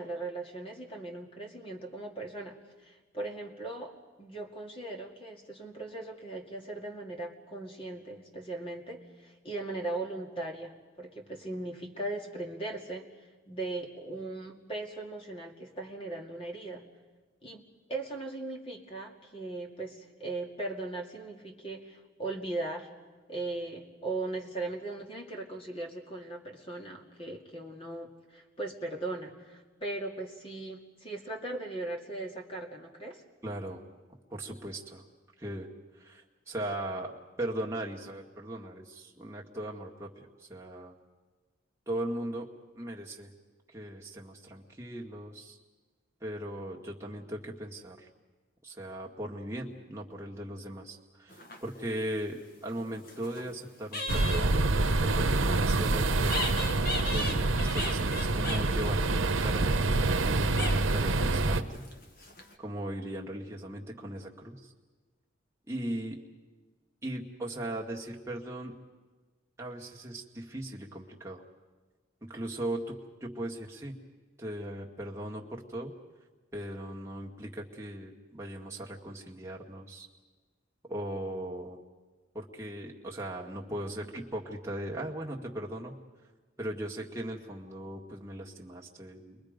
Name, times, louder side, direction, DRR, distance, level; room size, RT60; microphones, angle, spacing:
voice 1, 0.0-16.8 17.4-22.9 23.3-33.2, right 2 dB, 30° left, 1 dB, 2.3 m, -39 dB
voice 2, 33.4-33.8 34.3-35.0 35.4-35.7 36.0-40.9 41.9-42.5 42.8-43.3 43.7-45.6 46.2-48.1 48.6-56.4 57.1-61.8 62.6-64.7 65.7-66.2 67.0-68.8 69.6-71.4 72.2-74.0 74.4-75.9 76.5-80.1 80.9-81.8 82.3-85.9 86.6-89.4, right 1 dB, 15° right, -2 dB, 1.9 m, -38 dB
sound 1, 51.3-52.1 52.8-53.5 53.9-54.5 56.2-60.3 60.6-61.1 61.7-62.6, left 1 dB, 45° left, 1.7 m, -37 dB
sound 2, 54.1-61.6, right 2 dB, 80° right, 1.0 m, -27 dB
30.0 x 22.5 x 5.2 m, 1.3 s
head